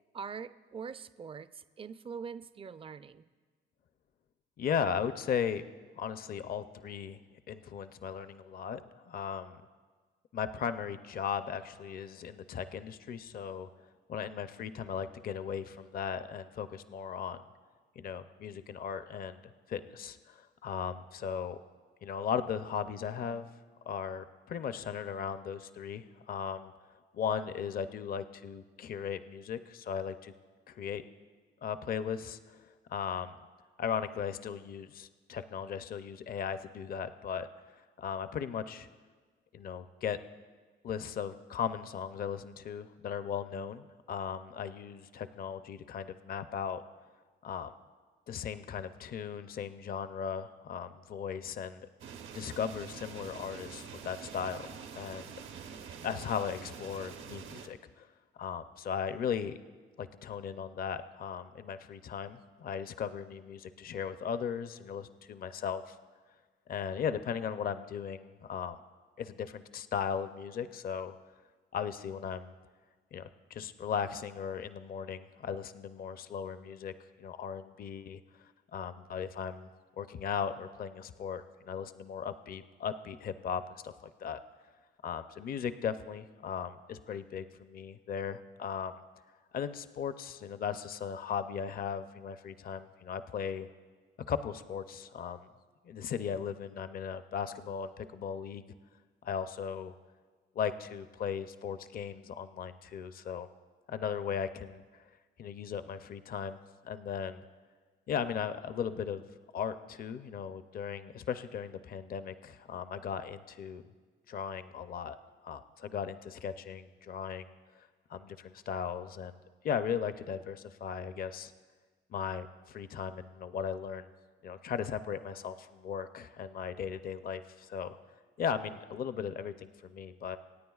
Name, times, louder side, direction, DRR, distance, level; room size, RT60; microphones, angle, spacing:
voice 1, 0.1-3.3, right 6 dB, 30° right, 15 dB, 0.4 m, -43 dB
voice 2, 4.6-5.6 6.0-7.2 7.5-9.6 10.3-13.7 14.1-17.4 18.0-21.6 22.0-23.5 23.9-26.7 27.1-30.3 30.7-31.0 31.6-33.4 33.8-37.5 38.0-38.9 39.5-40.2 40.8-46.8 47.4-47.7 48.3-51.9 52.3-55.3 56.0-58.1 58.3-59.6 60.0-66.0 66.7-68.8 69.2-71.2 71.7-72.5 73.1-79.7 80.0-84.4 85.0-88.9 89.5-93.7 94.3-95.5 95.8-98.7 99.2-99.9 100.5-103.5 103.9-105.0 105.4-107.4 108.1-109.2 109.5-113.8 114.3-115.2 115.4-119.4 119.6-121.5 122.1-124.1 124.4-128.0 128.4-130.4, left 7 dB, 50° left, 12 dB, 0.5 m, -37 dB
sound 1, 52.0-57.7, right 7 dB, 75° right, 0.9 m, -46 dB
26.5 x 9.3 x 2.4 m, 1.5 s
cardioid pair, 90°, 20 cm